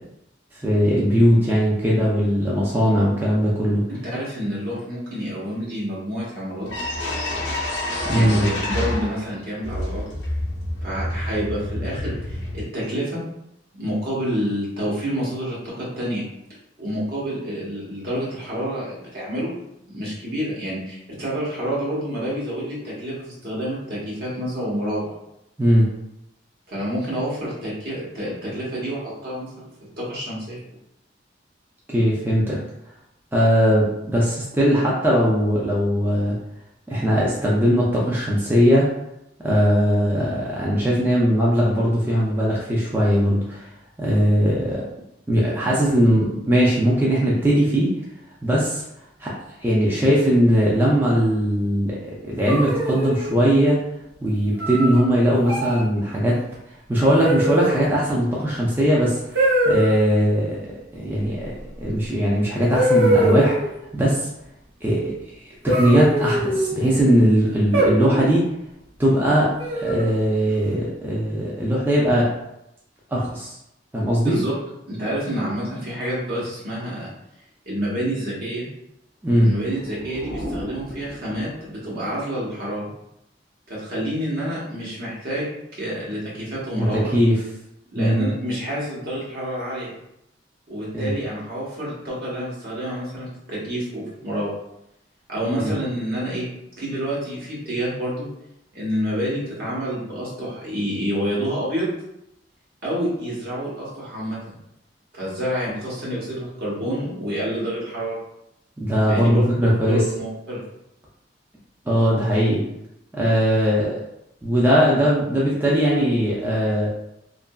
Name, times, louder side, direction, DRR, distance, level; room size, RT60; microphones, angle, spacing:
voice 1, 0.6-3.8 8.0-8.4 25.6-25.9 31.9-32.6 33.3-36.4 36.9-38.9 39.4-43.7 44.0-44.8 45.3-47.9 48.4-48.8 49.2-49.3 49.6-53.8 54.2-56.4 56.9-63.5 63.9-64.3 64.8-65.2 65.4-68.4 69.0-69.5 69.8-72.3 73.1-73.6 73.9-74.4 79.2-79.5 86.8-87.4 87.9-88.3 90.9-91.1 95.6-95.7 108.8-110.1 111.9-112.6 113.1-114.0 114.4-116.9, equal, 10° right, -6 dB, 0.4 m, -19 dB
voice 2, 3.9-6.7 8.1-10.1 10.8-13.2 13.7-16.2 16.8-19.5 19.9-25.1 26.7-29.6 30.0-30.6 74.2-74.5 74.9-77.1 77.7-78.7 79.4-82.9 83.7-87.1 87.9-89.9 90.7-94.5 95.3-96.5 96.8-98.3 98.7-101.9 102.8-104.5 105.1-108.2 109.1-110.6, equal, 55° right, -6 dB, 1.0 m, -28 dB
Old elevator ride, 6.2-6.3 6.6-9.3 9.6-12.6, left 1 dB, 70° left, 0.6 m, -28 dB
sound 1, 52.5-53.3 54.6-55.0 55.5-55.8 57.2-57.9 59.3-59.9 61.9-62.0 62.7-63.7 65.7-66.8 67.7-68.4 69.6-70.2, right 1 dB, 80° right, 0.7 m, -22 dB
sound 2, 79.3-81.9, equal, 35° right, 0.9 m, -35 dB
2.7 x 2.5 x 2.2 m, 0.83 s
head